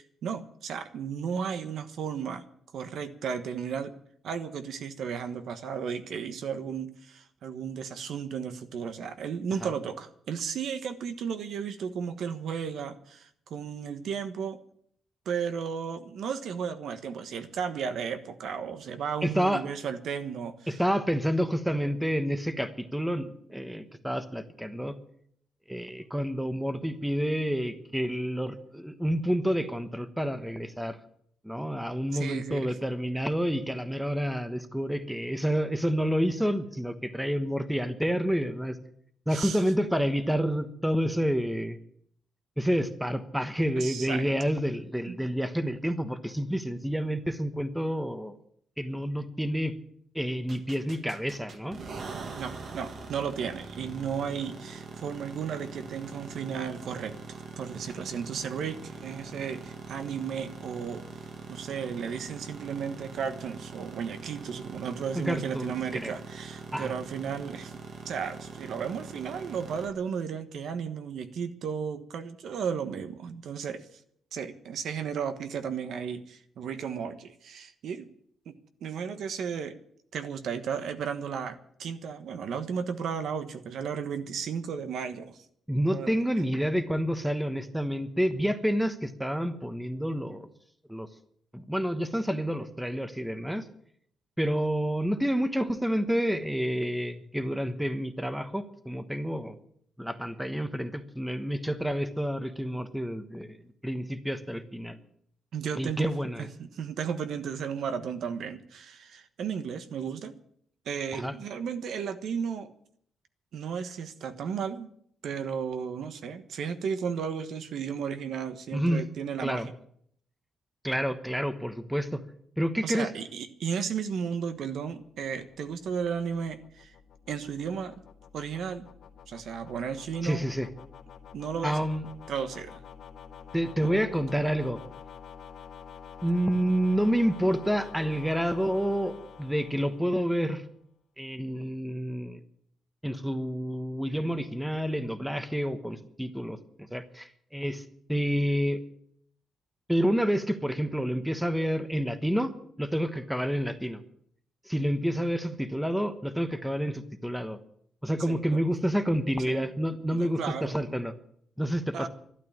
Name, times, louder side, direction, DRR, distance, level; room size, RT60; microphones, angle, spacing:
voice 1, 0.0-2.4 2.7-3.9 4.2-14.6 15.2-20.5 32.1-32.7 39.3-39.6 43.8-44.2 45.1-45.2 52.3-61.0 61.5-67.7 68.0-73.8 74.3-78.1 78.5-78.6 78.8-79.8 80.1-85.4 85.9-86.2 105.5-106.1 106.4-110.3 110.8-112.7 113.5-114.9 115.2-119.6 122.8-126.9 127.3-127.9 128.3-128.9 129.3-130.4 131.3-131.8 132.3-132.8 133.8-134.0 158.3-158.6 159.5-159.6 160.0-160.9 161.9-162.1, right 7 dB, 70° right, 9 dB, 1.3 m, -34 dB
voice 2, 19.2-19.6 20.7-25.0 25.7-31.0 31.4-38.8 39.3-41.8 42.6-48.3 48.8-49.8 50.1-51.8 65.1-66.1 66.7-66.9 85.7-90.5 90.9-91.1 91.5-93.6 94.4-99.6 100.0-103.6 103.8-105.0 105.8-106.5 111.1-111.3 118.7-119.0 119.4-119.7 120.8-122.2 122.6-123.1 130.2-130.7 131.6-132.1 133.5-134.8 136.2-140.6 141.2-142.4 143.0-146.6 146.9-147.8 148.1-148.8 149.9-152.5 152.8-154.0 154.6-157.6 158.0-161.1 161.6-162.1, equal, ahead, 10 dB, 1.1 m, -29 dB
sound 1, 50.5-69.9, right 4 dB, 50° right, 2.0 m, -43 dB
FM Buildup, 124.4-140.6, left 7 dB, 65° left, 2.2 m, -48 dB
12.5 x 12.0 x 8.6 m, 0.65 s
cardioid pair, 145°, 0 cm